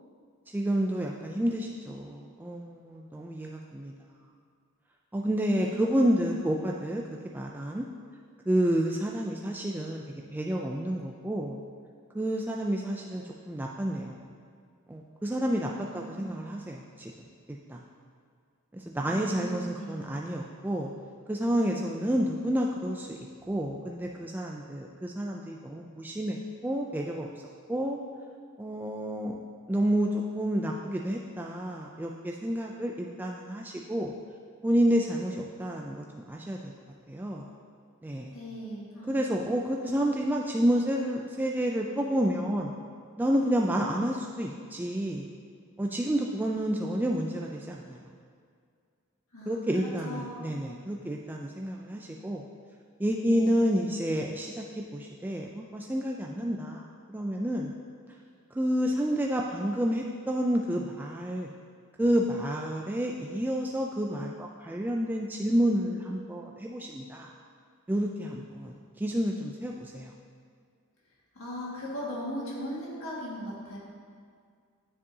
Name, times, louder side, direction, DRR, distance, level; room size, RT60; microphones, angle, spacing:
voice 1, 0.5-3.9 5.1-7.0 7.3-7.9 8.5-10.0 10.3-11.6 12.1-14.2 14.9-17.1 17.5-17.8 18.7-20.9 21.3-23.2 23.5-26.4 26.6-27.3 27.7-28.0 28.6-29.4 29.7-34.1 34.6-36.7 37.1-37.5 38.0-38.3 39.1-42.7 43.2-45.3 45.8-48.0 49.5-52.4 53.0-54.6 54.9-56.9 57.1-57.7 58.5-61.5 62.0-67.3 67.9-70.1, equal, 10° right, -1 dB, 0.3 m, -29 dB
voice 2, 5.5-5.9 15.7-16.3 19.0-20.0 38.3-39.5 49.3-50.4 53.3-53.6 71.3-73.8, equal, 75° left, -5 dB, 1.9 m, -38 dB
9.8 x 7.1 x 2.8 m, 2.2 s
head